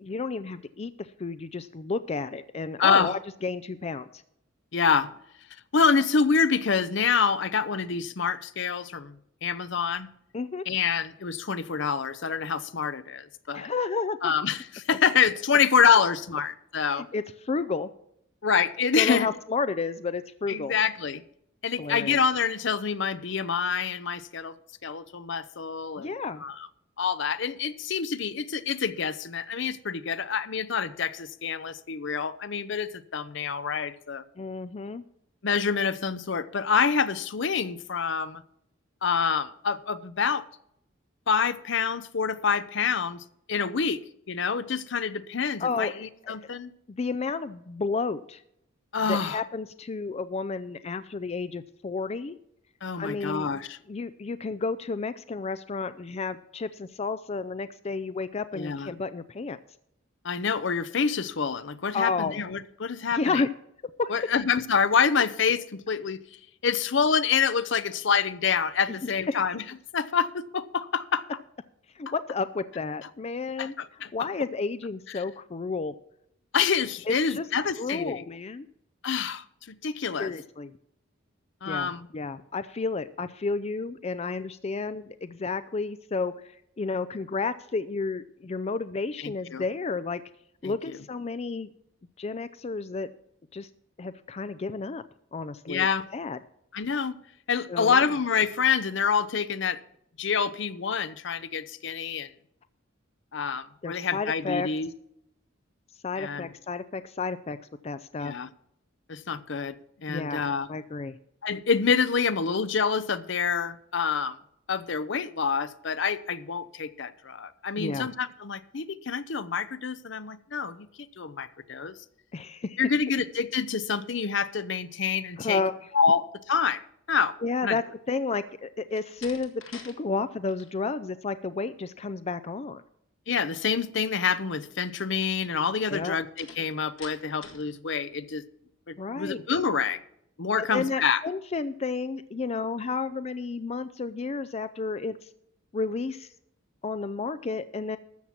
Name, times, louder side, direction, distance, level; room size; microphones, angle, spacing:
voice 1, 0.0-4.2 10.3-10.7 13.5-14.3 16.8-17.9 19.0-20.7 21.8-22.2 26.0-26.4 34.4-35.0 45.6-46.4 46.9-48.4 49.1-52.4 53.0-53.5 53.9-59.6 61.9-62.4 63.1-63.5 64.0-64.1 69.3-69.5 71.9-73.7 74.1-75.9 77.1-78.7 80.2-80.7 81.7-90.2 90.6-91.7 92.2-93.1 93.5-93.7 94.0-95.0 95.3-95.9 96.1-96.4 97.7-98.1 103.8-104.7 106.0-107.6 107.8-108.3 110.1-110.4 110.7-111.2 117.8-118.1 122.3-122.8 125.4-125.7 127.4-132.8 135.9-136.1 139.0-139.4 140.6-145.3 145.7-146.3 146.8-148.0, left 4 dB, 30° left, 0.4 m, -31 dB
voice 2, 2.8-3.1 4.7-5.1 5.7-9.1 9.4-10.1 10.7-13.7 14.2-17.1 18.4-19.3 20.5-21.2 21.6-24.6 24.8-26.1 26.4-26.5 27.0-34.2 35.4-38.4 39.0-40.4 41.3-44.0 44.3-46.7 48.9-49.4 52.8-53.8 58.5-58.9 60.2-63.4 64.1-66.2 66.6-69.6 69.9-71.3 72.1-72.2 73.6-74.1 75.1-75.2 76.5-78.2 79.0-80.3 81.6-82.1 89.2-89.6 90.6-91.0 95.7-96.0 96.7-97.2 97.5-99.8 100.2-102.3 103.3-104.9 106.2-106.5 108.2-108.5 109.1-110.7 111.4-114.4 114.7-122.0 122.8-125.6 125.9-126.8 127.1-127.4 127.6-127.8 133.3-138.4 138.9-140.0 140.4-141.2, left 6 dB, 65° left, 0.7 m, -27 dB
Slam, 128.9-130.0 130.3-130.7 136.4-137.7, left 6 dB, 85° left, 1.9 m, -46 dB
13.0 x 7.4 x 5.8 m
head